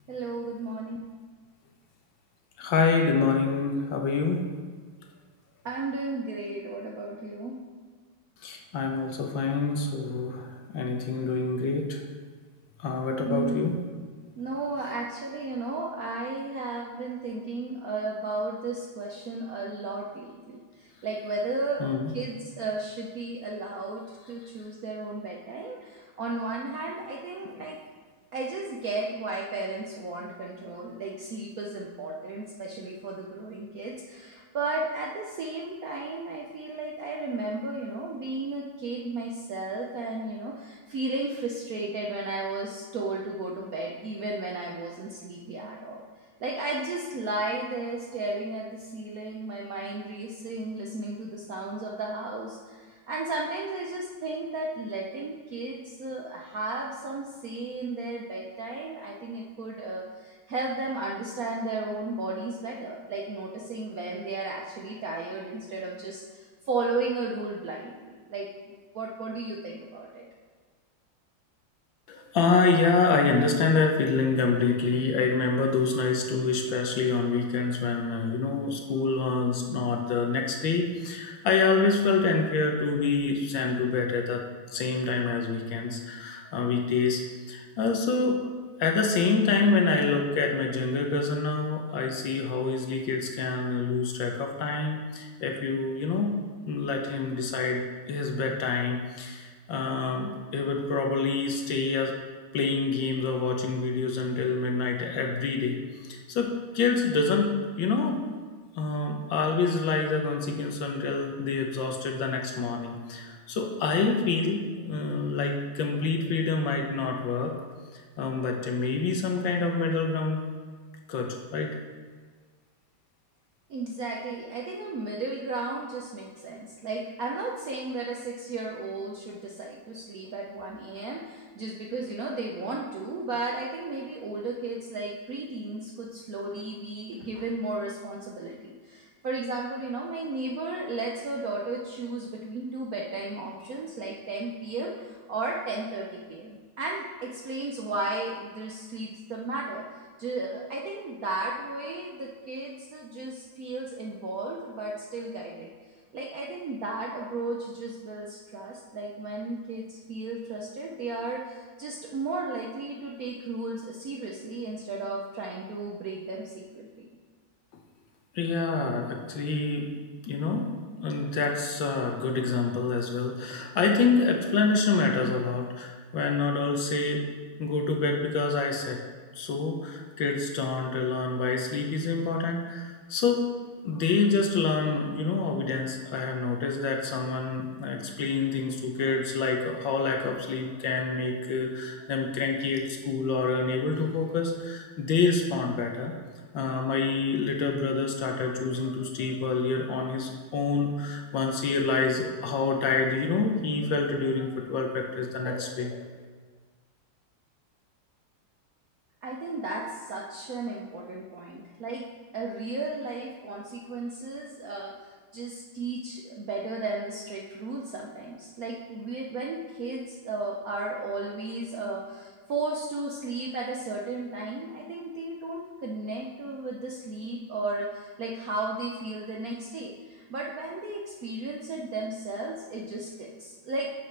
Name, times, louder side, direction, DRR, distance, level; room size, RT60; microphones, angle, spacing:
voice 1, 0.1-1.0 5.6-7.6 13.2-13.7 14.4-27.8 28.3-46.0 46.4-70.3 123.7-155.7 156.1-167.1 209.2-212.0 212.3-233.9, right 2 dB, 65° right, -1 dB, 0.9 m, -34 dB
voice 2, 2.6-4.4 8.4-12.0 12.8-13.7 21.8-22.1 72.1-84.4 84.7-87.2 87.5-88.4 88.8-96.4 96.7-102.1 102.5-108.2 108.7-117.5 117.9-120.4 121.1-121.7 168.3-169.9 170.2-170.7 171.0-177.2 177.6-179.0 179.3-183.4 183.8-196.2 196.5-206.0, left 4 dB, 70° left, 3 dB, 1.5 m, -27 dB
9.8 x 7.0 x 3.3 m, 1.5 s
omnidirectional pair, 2.3 m